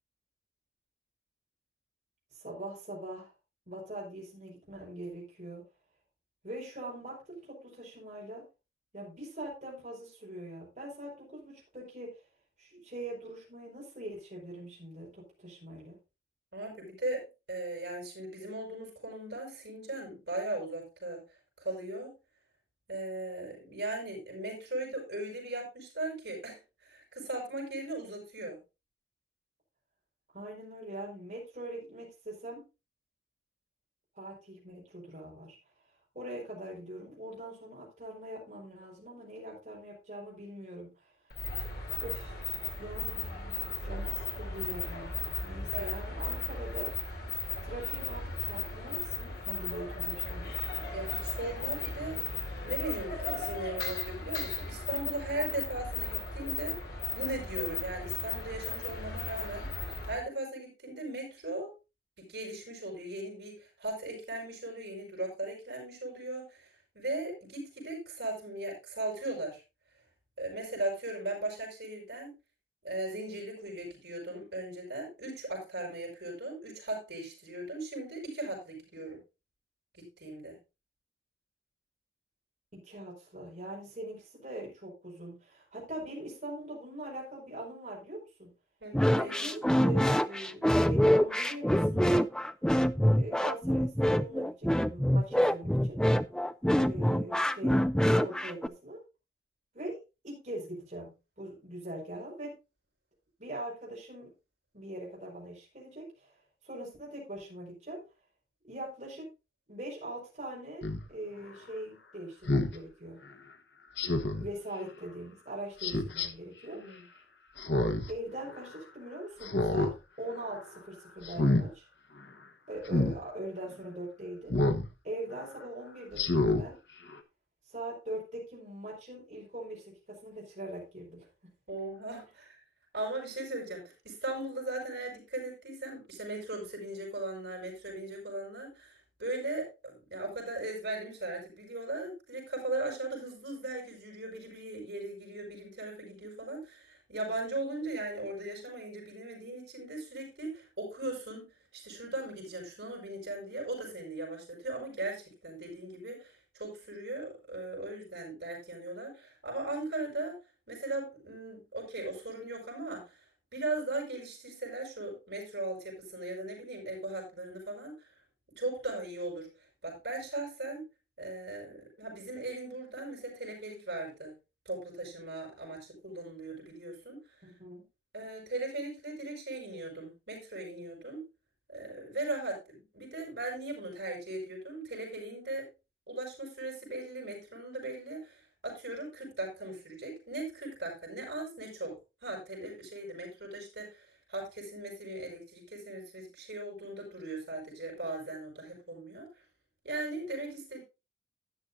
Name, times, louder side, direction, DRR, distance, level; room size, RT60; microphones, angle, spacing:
voice 1, 2.3-3.3 3.7-5.6 6.4-8.4 8.9-12.1 12.6-16.0 30.3-32.6 34.2-35.6 36.1-41.1 42.0-46.9 47.6-50.5 82.7-88.5 89.2-92.2 93.1-96.0 96.7-97.8 98.1-99.0 99.7-100.0 100.2-102.5 103.4-104.3 104.7-106.3 106.6-108.0 108.6-109.3 109.7-113.2 114.2-116.8 118.1-119.9 120.2-121.9 122.7-124.5 125.0-126.7 127.7-131.3 177.4-177.8, right 1 dB, 45° right, -4 dB, 4.9 m, -42 dB
voice 2, 16.5-21.2 21.6-22.1 22.9-28.6 45.7-46.0 50.9-52.3 52.6-56.8 57.1-59.7 60.1-61.7 62.2-69.6 70.4-72.3 72.8-79.2 79.9-80.6 88.8-89.5 116.7-117.1 131.7-132.6 132.9-151.5 151.7-160.4 160.7-163.2 163.5-167.9 168.6-170.9 171.2-174.4 174.7-177.2 178.1-181.2 181.7-185.7 186.1-199.3 199.8-200.8, right 2 dB, 75° right, 0 dB, 5.6 m, -38 dB
sound 1, 41.3-60.2, left 4 dB, 60° left, 3.2 m, -36 dB
sound 2, 88.9-98.7, equal, 5° left, 0.4 m, -25 dB
Speech synthesizer, 110.8-111.0 112.5-112.7 114.0-114.5 115.8-116.3 117.6-118.1 118.5-118.6 119.4-119.9 120.3-120.6 121.2-121.7 122.9-123.2 124.5-124.9 125.3-125.4 126.1-126.6 127.1-127.2, left 2 dB, 80° left, 1.3 m, -28 dB
13.0 x 10.0 x 2.6 m, 0.27 s
head